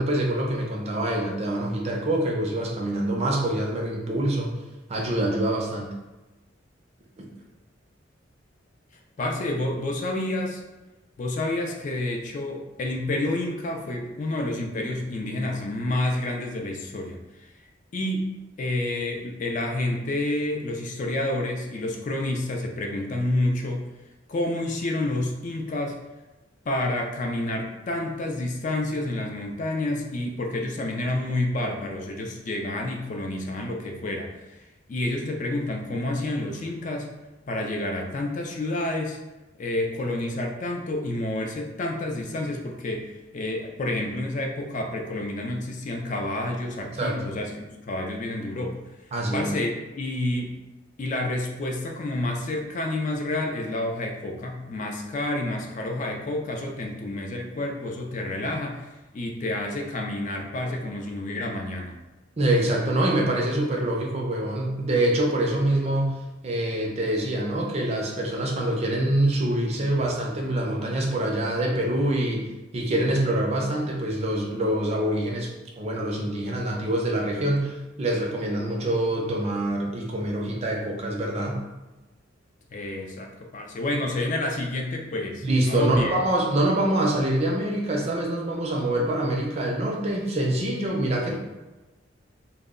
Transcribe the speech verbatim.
Poi según lo que me contaba ella, te daban hojita de coca y vos ibas caminando más, cogías mero impulso. Ayuda, ayuda bastante. Parce, vos, vos sabías, vos sabías que de hecho el imperio Inca fue uno de los imperios indígenas más grandes de la historia. Y eh, la gente, los historiadores y los cronistas se preguntan mucho cómo hicieron los incas para caminar tantas distancias en las montañas, y porque ellos también eran muy bárbaros, ellos llegaban y colonizaban lo que fuera. Y ellos te preguntan cómo hacían los incas para llegar a tantas ciudades, eh, colonizar tanto y moverse tantas distancias, porque, eh, por ejemplo, en esa época precolombina no existían caballos, aquí, o sea, los caballos vienen de Europa. Parce, y, y la respuesta como más cercana y más real es la hoja de coca. Mascar y mascar hoja de coca, eso te entumece el cuerpo, eso te relaja y te hace caminar, parce, como si no hubiera mañana. Exacto, ¿no? Y me parece súper lógico, huevón. De hecho, por eso mismo eh, te decía, ¿no? Que las personas cuando quieren subirse bastante en las montañas por allá de Perú y, y quieren explorar bastante, pues los, los aborígenes, o bueno, los indígenas nativos de la región, les recomiendan mucho tomar y comer hojita de coca, ¿es verdad? Exacto, parce. Bueno, se viene la siguiente, pues. Listo, no nos, vamos, no nos vamos a salir de América, esta vez nos vamos a mover para América del Norte. Sencillo, mira que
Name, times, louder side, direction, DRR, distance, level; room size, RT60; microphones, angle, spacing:
voice 1, 0.0-4.5 4.9-5.9 7.2-7.3 47.0-47.1 49.1-49.5 62.4-72.5 72.7-75.5 75.8-81.6 85.4-91.4, right 1 dB, 35° right, -1 dB, 0.4 m, -25 dB
voice 2, 9.2-10.6 11.2-17.5 17.9-18.3 18.6-23.9 24.3-26.0 26.7-34.6 34.9-37.1 37.5-39.2 39.6-43.1 43.3-48.8 49.3-49.7 50.0-50.5 51.0-61.9 82.7-86.2 91.3-91.4, left 1 dB, 40° left, 2 dB, 0.3 m, -29 dB
2.1 x 2.0 x 3.5 m, 1.1 s
head